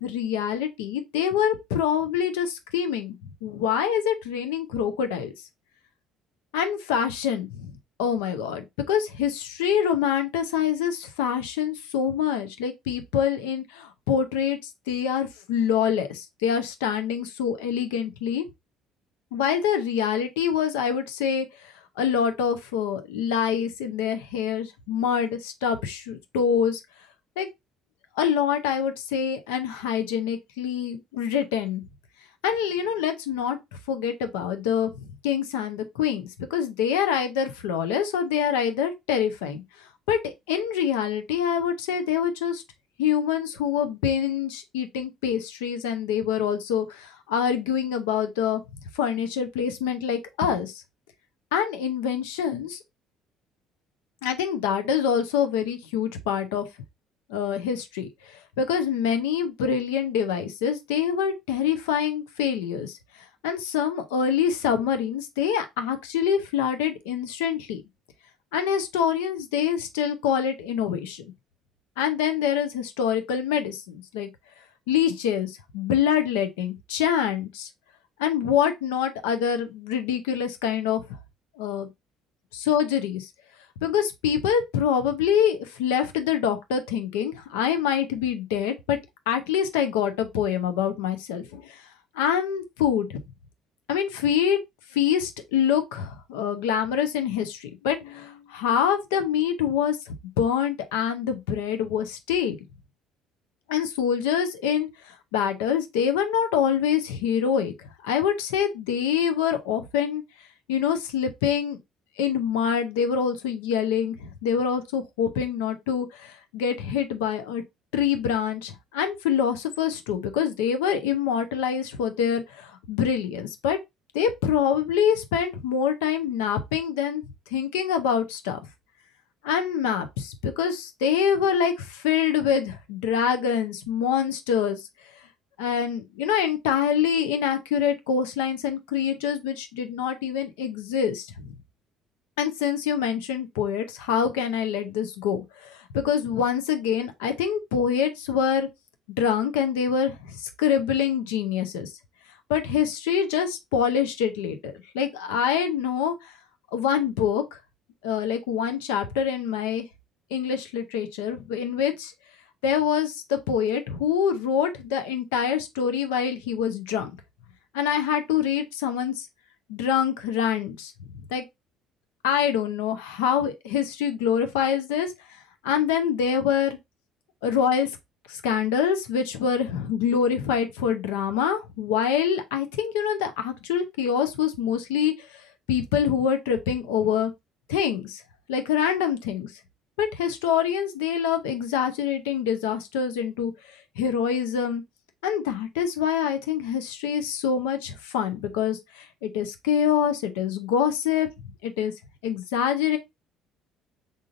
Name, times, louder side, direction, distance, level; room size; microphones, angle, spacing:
voice 1, 0.0-5.3 6.5-7.7 8.0-14.6 14.9-18.4 19.3-21.5 22.0-26.8 27.4-27.5 28.2-31.8 32.4-33.6 33.9-39.6 40.1-42.6 43.0-48.6 48.9-50.7 51.5-52.8 54.2-56.6 57.3-63.0 63.4-67.8 68.5-71.3 72.0-74.3 74.9-77.7 78.2-81.0 81.6-81.9 82.5-83.3 83.8-89.0 89.3-91.7 92.2-93.2 93.9-94.6 94.9-102.6 103.7-104.9 105.3-107.7 108.0-110.2 110.7-111.8 112.2-117.6 117.9-123.8 124.1-127.2 127.5-128.6 129.4-134.8 135.6-141.5 142.4-148.7 149.2-151.9 152.5-156.3 156.7-157.4 158.0-159.9 160.3-162.1 162.6-167.2 167.7-169.3 169.7-171.4 172.2-175.1 175.6-176.8 177.4-177.9 178.3-185.1 185.7-187.3 187.7-188.2 188.5-189.5 190.0-193.5 194.0-194.8 195.2-201.3 201.6-201.9 202.2-203.0, left 8 dB, 75° left, 0.6 m, -25 dB
5.2 x 3.8 x 2.5 m
hypercardioid pair, 55°, 0 cm